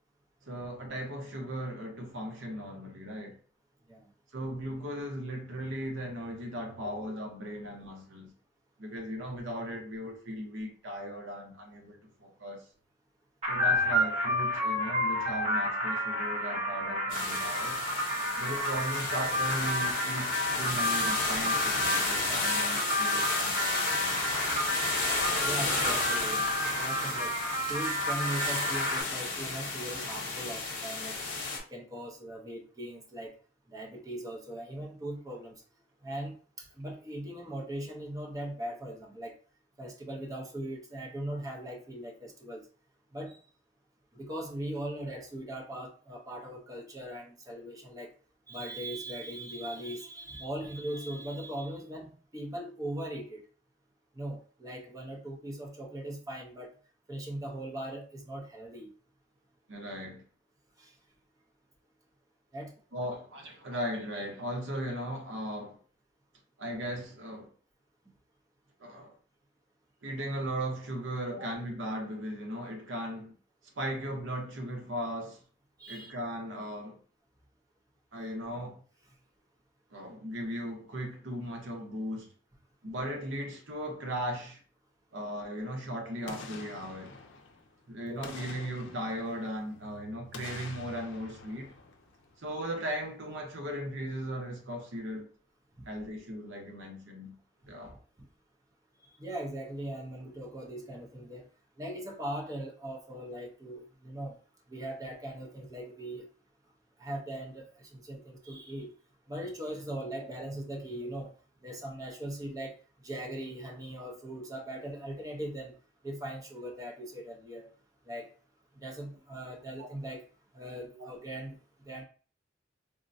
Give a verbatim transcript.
So a type of sugar uh, to function normally, right? Yeah. So glucose is literally the energy that powers our brain and muscles. Because you know, without it, we would feel weak, tired, and unable to focus. So that's why foods, you know, which have natural sugars are part of healthy diet. Because problems that when we eat too many refined sugars, which are not good and healthy. Yeah, exactly. I think like foods can make us feel like too much very harmful at the time, like can cause uh, weight gains like diabetes also and even tooth problems. And but eating in moderation is not that bad. For example, like festival without sweets, I do not have like feel like festivals. But because we all know that sweet are part, uh, part of our culture and celebration like birthdays, wedding, Diwalis, all include sweet. But the problem is when people overeat it. No, like one or two piece of chocolate is fine, but finishing the whole bar is not healthy. Right. That's Oh, right, right. Also, you know, uh, I guess uh, uh, eating a lot of sugar can be bad because you know it can spike your blood sugar fast. It can, um, uh, you know, uh, give you quick too much of boost, but it leads to a crash. Uh, you know, shortly after you have it, you know, yeah, leaving you tired and uh, you know craving more and more sweet. So over the time, too much sugar increases the risk of serious health issues, like you mentioned. Yeah, yeah, exactly. And when we talk about this kind of thing, there, like it's a part uh, of our life to you know we have that kind of things like we have the essential things to eat. But the choice is all like balance is the key. You know, there's some natural seed like jaggery, honey, or fruits are better alternative than refined sugar that you said earlier. Like there's a uh, there's a thing like uh, our grand grand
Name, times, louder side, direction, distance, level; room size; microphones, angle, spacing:
voice 1, 0.4-3.4 4.3-8.3 8.8-12.6 13.5-17.8 18.4-24.2 59.7-60.2 62.9-65.8 66.6-67.5 68.8-69.1 70.0-73.4 73.8-75.4 75.9-77.0 78.1-78.8 79.9-82.3 82.8-84.6 85.1-87.2 87.9-91.7 92.4-95.3 95.9-97.4 97.7-98.0 119.8-119.9 121.0-121.1, equal, 70° right, 0.8 m, -37 dB
sound 1, 13.4-29.0, equal, 35° right, 1.0 m, -30 dB
sound 2, 17.1-31.6, left 3 dB, 45° left, 0.9 m, -33 dB
voice 2, 25.4-27.3 27.6-31.2 31.7-33.4 33.7-35.6 36.0-39.4 39.8-42.6 43.1-43.4 44.1-48.1 48.5-53.4 54.2-56.7 57.1-58.9 60.8-60.9 62.5-62.7 75.8-76.1 88.1-88.3 99.1-101.5 101.8-104.4 104.7-106.3 107.0-108.9 109.3-111.3 111.6-112.8 113.0-115.7 116.0-117.7 118.1-118.3 118.8-120.3 120.5-122.0, right 1 dB, 20° right, 0.6 m, -39 dB
Boom, 86.3-87.8 88.2-89.9 90.3-92.6 92.9-93.0, left 4 dB, 70° left, 0.5 m, -47 dB
3.6 x 2.1 x 2.6 m
head